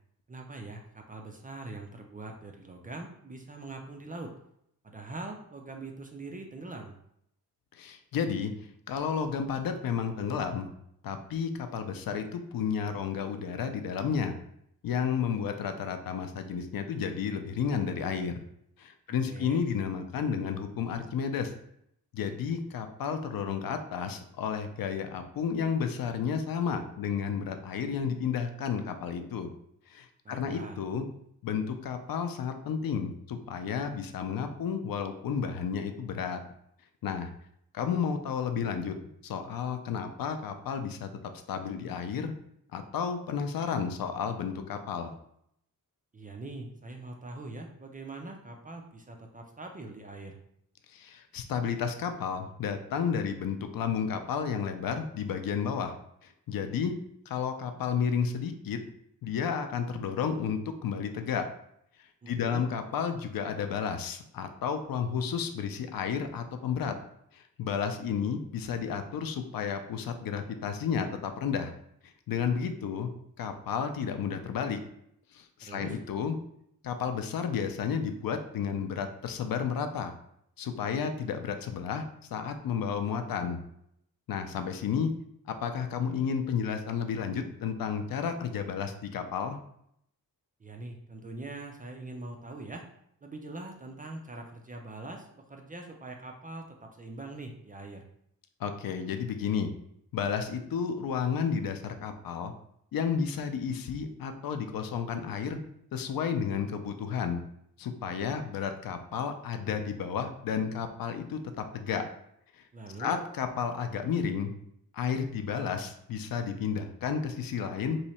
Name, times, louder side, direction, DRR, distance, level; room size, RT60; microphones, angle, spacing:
voice 1, 0.3-4.3 4.8-6.9 19.2-19.6 30.2-30.8 46.1-50.4 62.2-62.6 75.6-76.0 90.6-92.8 93.2-98.1 112.7-113.2, right 2 dB, 25° right, 2 dB, 0.3 m, -43 dB
voice 2, 7.8-8.5 8.9-10.7 11.0-14.3 14.8-18.4 18.8-21.5 22.1-29.5 29.9-31.1 31.4-36.4 37.0-37.3 37.7-39.0 39.2-41.1 41.5-42.3 42.7-45.1 50.9-55.9 56.2-56.9 57.3-58.8 59.2-61.5 62.3-66.9 67.3-71.7 72.0-73.1 73.4-74.8 75.3-76.4 76.8-80.1 80.6-82.0 82.3-83.6 84.3-85.1 85.5-89.6 98.6-99.7 100.1-102.5 102.9-105.6 105.9-107.4 107.8-112.0 113.0-114.5 114.9-118.0, left 7 dB, 75° left, 7 dB, 0.5 m, -32 dB
3.1 x 2.7 x 4.2 m, 0.73 s
wide cardioid pair, 180°, 36 cm